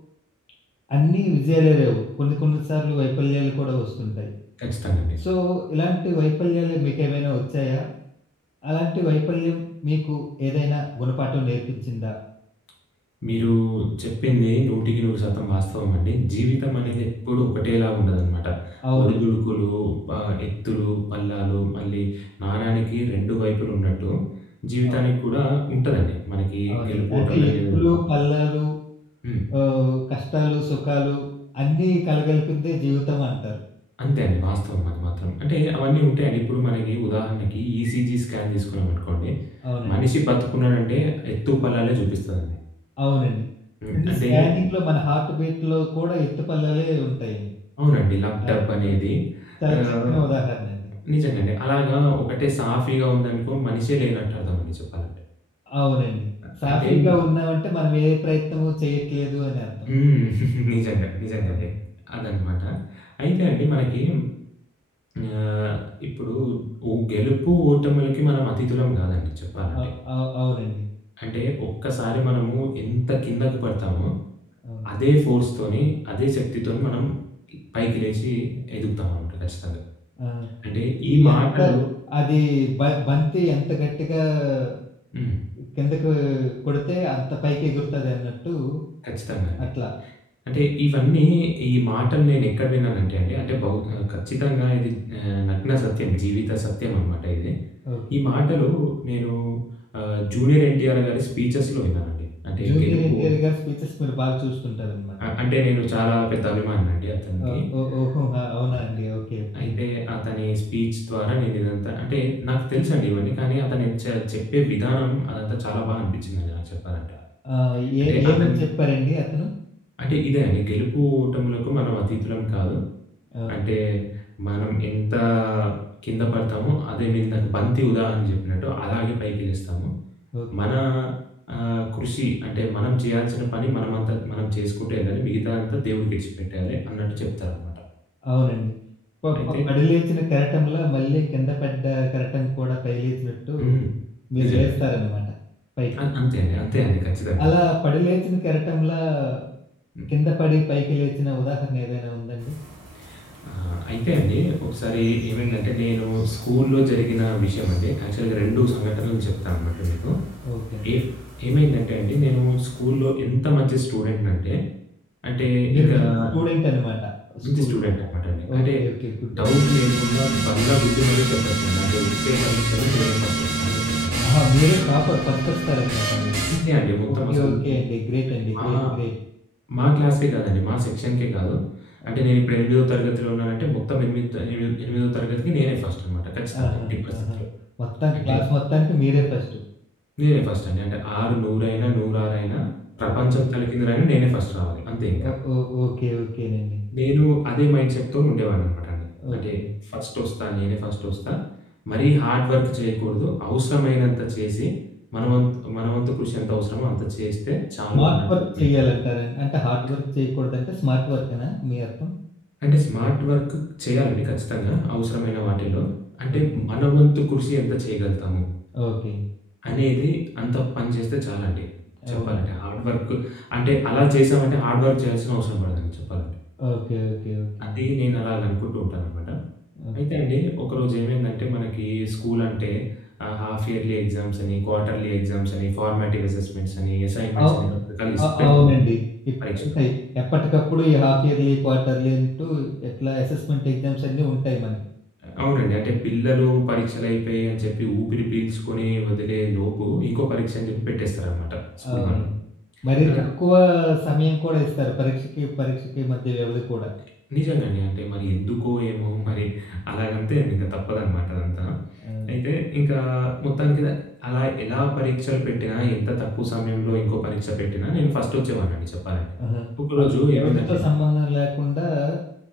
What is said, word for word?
అన్నీ విజయాలే లేవు. కొన్ని కొన్ని సార్లు వైఫల్యాలు కూడా వస్తుంటాయి. ఖచ్చితంగా అండి. సో, ఇలాంటి వైఫల్యాలు మీకేమైనా వచ్చాయా? అలాంటి వైఫల్యం మీకు ఏదైనా గుణపాఠం నేర్పించిందా? మీరు చెప్పింది నూటికి నూరు శాతం వాస్తవం అండి. జీవితం అనేది ఎప్పుడు ఒకటేలా ఉండదనమాట. అవును. ఒడిదుడుకులు, ఆహ్, ఎత్తులు, పల్లాలు, మళ్ళీ నాణానికి రెండు వైపులు ఉన్నట్టు అవును. జీవితానికి కూడా ఉంటదండి. మనకి అవునండి. గెలుపు, అంటే ఓటమి అనేది ఎత్తులు, పల్లాలు, హ్మ్. ఆహ్, కష్టాలు, సుఖాలు అన్నీ కలగలిపిందే జీవితం అంటారు. అంతే అండి. వాస్తవం అది మాత్రం. అంటే అవన్నీ ఉంటాయండి. ఇప్పుడు మనకి ఉదాహరణకి ఈసీజీ స్కాన్ తీసుకున్నామనుకోండి. అవునండి. మనిషి బతుకున్నాడంటే ఎత్తు, పల్లాలే చూపిస్తదండి. అవునండి. హ్మ్. అంటే అంటే స్కానింగ్‌లో మన హార్ట్ బీట్‌లో కూడా ఎత్తుపల్లాలే ఉంటాయండి. అవునండి. లబ్ అది డబ్ అనేది చాలా ఆహ్, చక్కని ఉదాహరణండి. నిజంగండి. అలాగా ఒకటే సాఫీగా ఉందనుకో మనిషే లేనట్టు అర్థమండి చెప్పాలంటే. అవునండి. అంటే సాఫీగా ఉన్నామంటే మనం ఏ ప్రయత్నము చేయట్లేదు అని అర్థం. హ్మ్. నిజంగా. నిజంగండి. అవునండి. అదనమాట. అయితే అండి మనకి ఆహ్, ఇప్పుడు ఓ గెలుపు, ఓటములకి మనం అతీతులం గాదండి అ చెప్పాలంటే. అ అవునండి. అంటే ఒక్కసారి మనము ఎంత కిందకి పడతామో, అవును. అదే ఫోర్స్‌తోని, అదే శక్తితోని మనం పైకి లేచి ఎదుగుతామనమాట ఖచ్చితంగా. ఆ! అంటే ఈ ఈ ఎంత మాటలు అది బ బంతి ఎంత గట్టిగా హ్మ్. కిందకు కొడితే అంత పైకి ఎగురుతదన్నట్టు ఖచ్చితంగా అండి. అట్లా. అంటే ఇవన్నీ ఈ మాటలు నేనెక్కడ విన్నానంటే అండి, అంటే బౌ ఆహ్, ఖచ్చితంగా ఇది ఆహ్, నగ్న సత్యం, జీవిత సత్యం అనమాట ఇది. ఈ ఓకే. మాటలు నేను ఆహ్, జూనియర్ ఎన్టీఆర్ గారి స్పీచెస్‌లో విన్నానండి. అంటే జూనియర్ గెలుపు ఎన్టీఆర్ గారి స్పీచెస్ మీరు బాగా చూస్తుంటారనమాట. అ అంటే నేను చాలా పెద్ద అభిమానినండి ఆ! అతనికి. ఓ ఓహో! ఆ! అవునా అండి. ఓకే. ఓకే. అయితే అతని స్పీచ్ ద్వారా నేనిదంతా అంటే నాకు తెలుసండి ఇవన్నీ. కానీ అతను చ చెప్పే విధానం అదంతా చాలా బా అనిపించిందండి నాకు చెప్పాలంటే. ఆ! ఏ అంటే ఏమని అతను చెప్పారండి అతను? అంటే ఇదే అండి. గెలుపు, ఓటములకు మనం అతీతులం కాదు. ఆ! అంటే మనం ఎంత కింద పడతామో అదే నేనిందాక బంతి ఉదాహరణ చెప్పినట్టు అలాగే పైకి లేస్తాము. ఓకే. మన ఆహ్, కృషి అంటే మనం చేయాల్సిన పని మనమంతా మనం చేసుకుంటూ ఎళ్ళాలి. మిగతాదంతా దేవుడికి ఇడిచిపెట్టేయాలి అన్నట్టు చెప్తారనమాట. అవునండి. ప ప అయితే పడిలేచిన కెరటంలా మళ్ళీ కింద పడ్డ కెరటం కూడా పై లేచినట్టు హ్మ్. మీరు నిజంగండి. లేస్తారనమాట పైకి. అన్ అంతే అండి. అంతే అండి. ఖచ్చితంగా. అలా పడి లేచిన కెరటంలా హ్మ్. కింద పడి పైకి లేచిన ఉదాహరణ ఏదైనా ఉందండి? ఆ! అయితే అండి ఒకసారి ఏమైందంటే నేను స్కూల్‌లో జరిగిన విషయం అండి. యాక్చువల్‌గా రెండు సంఘటనలు చెప్తానన్నమాట మీకు. ఓకే ఏ అండి. ఏమైందంటే అండి నేను స్కూల్‌లో ఎంత మంచి స్టూడెంట్‌నంటే అంటే మీరు ఇంకా మంచి స్టూడెంట్ అనమాట మంచి స్కూల్‌లో. స్టూడెంట్ అనమాట అండి. అంటే ఓకే. ఓకే. గుడ్. డౌట్ లేకుండా బంగా గుద్ది మరీ చెప్పొచ్చండి. అంటే వచ్చే పరీక్షలో నేనే ఫస్ట్ వస్తా అని చెప్పొచ్చనమాట. ఆహా! మీరే టాపర్ ఫస్ట్ వస్తారనమాట మీరు. అంతే అండి. మొత్తం ఓకే. అసలు ఓకే అండి. గ్రేట్ అండి. మా గ్రేట్. గ్రేట్. మా క్లాస్‌కే కాదండి. మా సెక్షన్‌కే కాదు. అంటే నేనిప్పుడు ఎనిమిదో తరగతిలో ఉన్నానంటే మొత్తం ఎనిమిది త ఎనిమిది ఎనిమిదో తరగతికి నేనే ఫస్ట్ అనమాట. ఖచ్చితంగా ఆహా! ఆహా! నూరు శాతం మొత్తం అంటే క్లాస్ మొత్తానికి మీరే ఫస్ట్. నేనే ఫస్ట్ అండి. అంటే ఆరు నూరు అయినా, నూరు ఆరు అయినా, ప్రపంచం ఓకే. తలకిందులైనా నేనే ఫస్ట్ రావాలి. అంతే ఓ ఇంకా. ఓ ఓకే. ఓకేనండి. నేను అదే మైండ్ సెట్‌తోని ఉండేవాడిననమాట అండి. అంటే ఓకే. ఫస్ట్ ఒస్తా, నేనే ఫస్ట్ ఒస్తా. మరీ హార్డ్ వర్క్ చేయకూడదు. అవసరమైనంత చేసి, మన వంతు మన వంతు కృషి ఎంత అవసరమో అంత చేస్తే చాలు స్మార్ట్ అన్నట్టు వర్క్ మైండ్ సెట్. చేయాలంటారండి. అంటే హార్డ్ వర్క్ చేయకూడదంటే స్మార్ట్ వర్కేనా మీ అర్థం? అంటే స్మార్ట్ వర్క్ చేయాలండి ఖచ్చితంగా అవసరమైన వాటిల్లో. అంటే ఓకే. మన వంతు కృషి ఎంత చేయగలుగుతాము ఓకే. అనేది అంత పని చేస్తే చాలండి. చెప్పాలంటే అవునండి. హార్డ్ వర్క్ అంటే అలా చేసామంటే హార్డ్ వర్క్ చేయాల్సిన అవసరం పడదండి చెప్పాలంటే. ఓకే. ఓకే. ఓకే అది అండి. నేను అలాగ అనుకుంటూ ఉంటాననమాట. అయితే ఓకే. అండి ఒకరోజు ఏమైందంటే మనకి స్కూల్ అంటే ఆహ్, హాఫ్ ఇయర్లీ ఎగ్జామ్స్ అని, క్వార్టర్లీ ఎగ్జామ్స్ అని, ఫార్మాటివ్ అసెస్మెంట్స్ అని, అవ్ అసైన్‌మెంట్స్ అని రకరకాలు అ ఇస్ పెడుతుంటారు అవునండి. ఇప్ పరీక్షలు. ఉంటాయి. ఎప్పటికప్పుడు ఈ హాఫ్ ఇయర్లీ, క్వార్టర్లీ అంటూ ఇట్లా అసెస్మెంట్ ఎగ్జామ్స్ అన్నీ ఉంటాయి మనకి. అవునండి. అంటే పిల్లలు పరీక్షలయిపోయాయి అని చెప్పి ఊపిరి పీల్చుకొని వదిలే లోపు ఇంకో పరీక్ష అని చెప్పి పెట్టేస్తారనమాట స్కూల్ వాళ్ళు. అవునండి. మరి అలా తక్కువ సమయం కూడా ఇస్తారు. పరీక్షకి, పరీక్షకి మధ్య వ్యవధి కూడా. నిజంగా అండి. అంటే మరి ఎందుకో ఏమో మరి అలాగంతే అండి ఇంక తప్పదనమాట అదంతా. ఆ! అయితే ఇంకా మొత్తానికి అలా ఎలా పరీక్షలు పెట్టినా, ఎంత తక్కువ సమయంలో ఇంకో పరీక్ష పెట్టినా నేను ఫస్ట్ వచ్చేవాడినండి చెప్పాలంటే. ఆహా! ఒకరోజు వాళ్ళకి వ్యవధితో ఏమైందంటే సంబంధం లేకుండా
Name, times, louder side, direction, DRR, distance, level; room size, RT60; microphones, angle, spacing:
voice 1, 0.9-4.3 5.2-7.9 8.6-12.2 16.8-17.0 18.8-19.3 24.8-25.0 26.7-28.8 29.5-31.3 31.5-33.5 39.6-40.0 43.0-43.5 43.9-47.6 48.4-48.5 48.8-48.9 49.6-49.8 50.1-50.9 55.7-56.3 56.6-59.9 61.4-61.8 69.7-70.8 74.6-74.9 80.2-80.5 81.0-81.7 82.1-84.8 85.6-88.8 89.6-89.9 97.9-98.0 102.6-105.2 107.4-109.8 117.1-119.5 123.3-123.5 130.3-130.7 138.2-138.7 139.2-143.8 144.3-145.2 145.8-145.9 147.4-149.5 150.1-152.6 160.4-160.9 165.7-166.1 166.3-167.8 168.5-169.6 174.2-176.4 177.1-179.1 186.5-187.5 187.8-189.6 193.1-193.4 195.2-196.8 199.2-199.7 207.9-212.1 216.3-216.6 218.7-219.2 222.0-222.4 226.6-227.8 229.8-230.0 237.3-237.6 238.2-244.8 251.8-252.4 252.8-256.9 262.0-262.4 269.4-269.7 270.0-272.2, left 2 dB, 25° left, -1 dB, 0.3 m, -22 dB
voice 2, 4.6-5.2 13.2-24.2 24.6-28.0 29.2-29.5 34.0-39.3 39.8-42.6 43.8-44.5 47.8-50.2 51.0-55.1 56.6-57.1 59.9-61.7 62.1-64.3 65.1-69.8 71.2-74.1 74.8-77.1 77.7-79.8 80.6-81.8 85.1-85.4 89.0-89.7 90.5-97.5 98.1-99.6 99.9-103.3 105.2-107.6 109.5-117.0 118.1-118.6 120.0-122.8 123.5-124.0 124.4-129.9 130.5-131.1 131.5-137.7 139.3-139.6 143.6-143.9 144.4-144.7 145.9-147.5 149.9-150.1 153.0-160.2 160.8-161.1 161.4-164.6 165.2-166.3 167.4-168.8 169.3-174.3 176.5-177.8 178.5-178.9 179.7-181.6 182.1-187.1 188.1-188.4 190.2-192.7 193.0-195.3 196.9-199.6 199.9-201.4 201.9-204.7 205.1-208.6 212.6-215.9 216.2-218.4 219.6-221.7 222.1-226.3 227.6-229.4 229.9-232.8 233.2-238.7 239.4-239.5 245.2-251.5 251.9-252.2 253.1-253.2 257.3-261.7 262.3-269.3 269.8-270.8, left 1 dB, 55° left, 0 dB, 0.7 m, -22 dB
sound 1, 152.4-163.1, right 1 dB, 15° right, 1.3 m, -41 dB
sound 2, 169.4-176.6, right 2 dB, 90° right, 1.5 m, -24 dB
3.9 x 2.7 x 2.3 m, 0.69 s
head